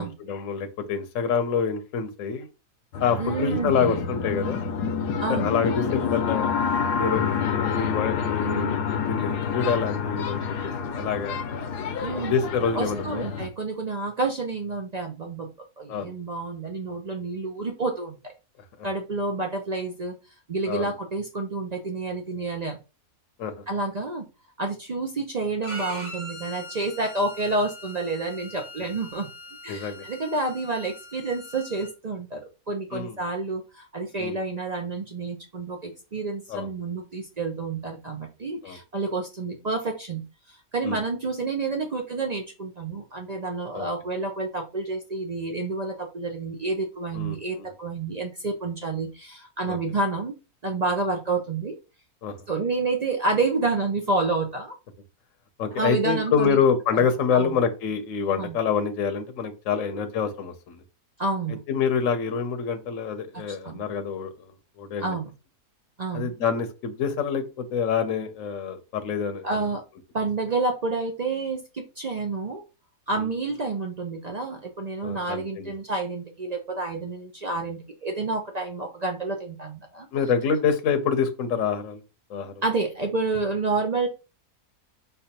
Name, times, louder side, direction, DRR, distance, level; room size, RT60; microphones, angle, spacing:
voice 1, 0.0-2.5 3.0-4.6 5.3-6.5 7.0-10.6 10.8-11.4 12.2-13.3 15.9-16.1 20.7-20.9 23.4-23.6 29.7-30.0 32.9-33.2 34.2-34.3 36.5-36.7 38.6-38.8 40.8-41.0 43.7-43.9 47.1-47.7 49.7-49.8 52.2-52.4 55.6-60.8 61.7-64.3 64.8-65.2 66.1-69.7 73.2-73.3 75.0-75.7 80.1-82.0 82.3-82.5, left 6 dB, 65° left, 6 dB, 1.0 m, -26 dB
sound 1, 2.9-13.5, left 6 dB, 80° left, 1.2 m, -28 dB
voice 2, 3.2-4.0 5.2-5.6 8.4-8.8 12.0-12.4 12.7-15.5 15.8-18.2 18.8-20.2 20.5-22.8 23.7-24.3 24.6-29.3 29.6-40.2 40.7-50.3 50.6-51.8 52.5-54.7 55.7-56.6 56.9-57.0 57.3-57.6 58.4-58.6 59.7-60.0 61.2-61.6 63.3-63.9 65.0-65.3 66.0-66.3 69.4-69.8 70.1-72.6 73.1-80.1 82.6-84.1, right 3 dB, 70° right, 3 dB, 0.4 m, -29 dB
Bowed string instrument, 25.6-31.9, left 1 dB, 20° right, 1.4 m, -42 dB
5.3 x 3.4 x 2.8 m, 0.29 s
omnidirectional pair, 1.7 m